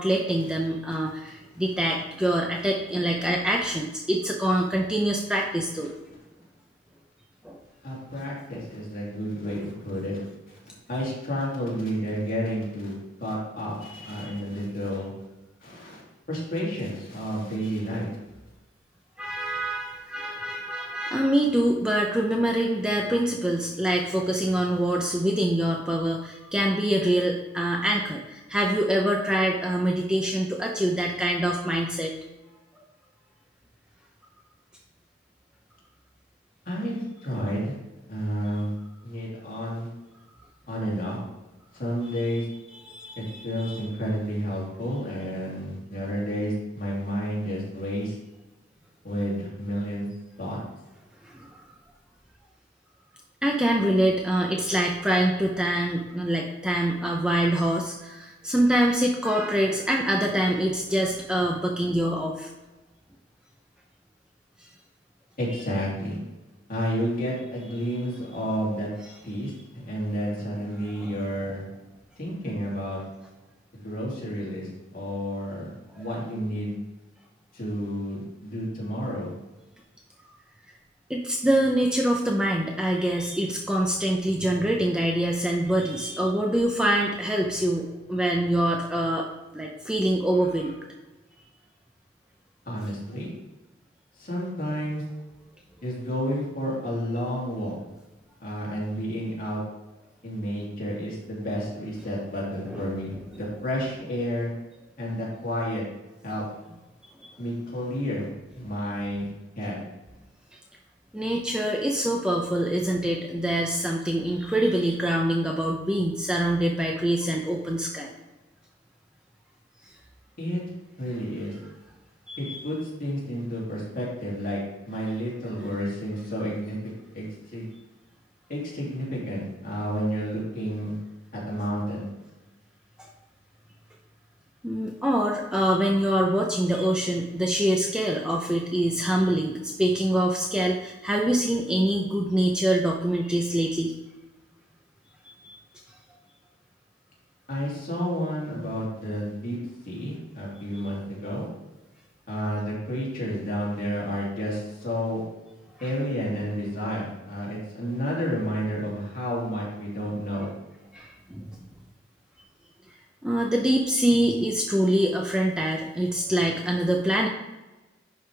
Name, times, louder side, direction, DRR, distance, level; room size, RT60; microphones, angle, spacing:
voice 1, 0.0-5.9 7.4-7.6 8.5-8.7 13.8-14.3 19.2-32.1 42.7-43.8 51.2-51.6 53.4-62.5 64.6-64.7 65.5-65.6 70.9-71.1 76.0-76.1 81.1-89.3 89.5-90.7 102.6-103.2 107.2-107.3 111.1-118.1 122.3-122.6 133.0-133.1 134.6-143.9 145.2-145.6 155.8-155.9 160.9-161.6 163.2-167.3, right 1 dB, 5° right, -1 dB, 0.6 m, -25 dB
voice 2, 7.8-10.2 10.9-15.1 15.6-16.0 16.3-18.1 36.7-37.7 38.1-38.7 39.0-39.9 40.7-41.2 41.7-42.4 43.2-48.1 49.0-50.1 50.4-50.6 65.4-66.2 66.7-68.9 69.2-69.5 69.9-71.6 72.2-73.0 73.7-75.7 76.0-76.7 77.5-79.3 92.7-93.3 94.2-95.0 95.8-97.7 98.4-99.6 100.2-104.5 105.0-105.8 106.2-106.5 107.4-108.3 108.5-109.3 109.6-109.8 120.4-120.6 121.0-121.5 122.4-124.6 124.9-127.7 128.5-131.0 131.3-132.1 147.5-149.6 149.9-151.5 152.3-155.2 155.8-160.5, equal, 45° left, -5 dB, 2.7 m, -30 dB
10.5 x 5.0 x 3.4 m, 1.1 s
head